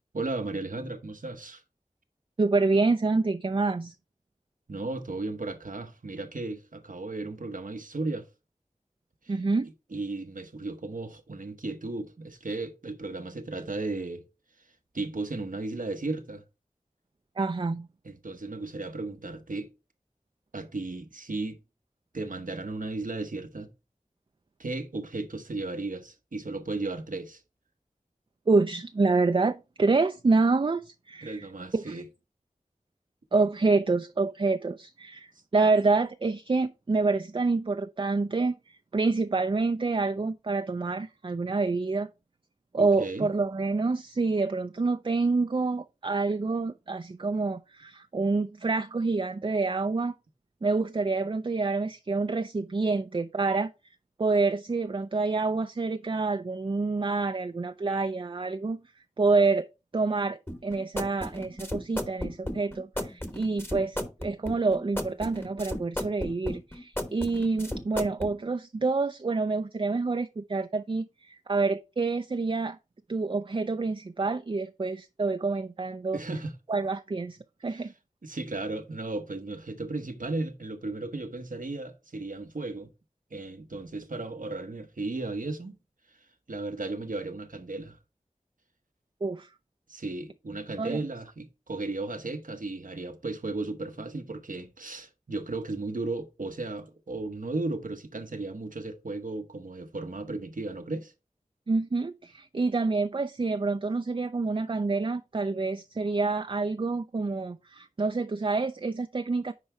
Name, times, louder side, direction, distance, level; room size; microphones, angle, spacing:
voice 1, 0.1-1.6 4.7-8.3 9.2-9.4 9.9-14.2 14.9-16.4 18.0-19.7 20.5-21.6 22.1-23.7 24.6-27.4 31.2-32.1 42.8-43.3 76.1-76.5 77.7-77.9 78.2-82.9 83.3-85.8 86.5-88.0 89.9-101.1, right 2 dB, 90° right, 1.0 m, -35 dB
voice 2, 2.4-3.9 9.3-9.7 17.4-17.9 28.5-31.5 31.7-32.0 33.3-42.1 42.7-50.1 50.6-53.7 54.2-59.7 59.9-72.8 73.1-76.2 76.7-77.9 89.2-89.5 90.8-91.0 101.7-109.5, right 3 dB, 40° right, 0.4 m, -27 dB
sound 1, 60.5-68.3, left 1 dB, 15° left, 1.1 m, -35 dB
9.6 x 4.6 x 3.3 m
wide cardioid pair, 45°, 13 cm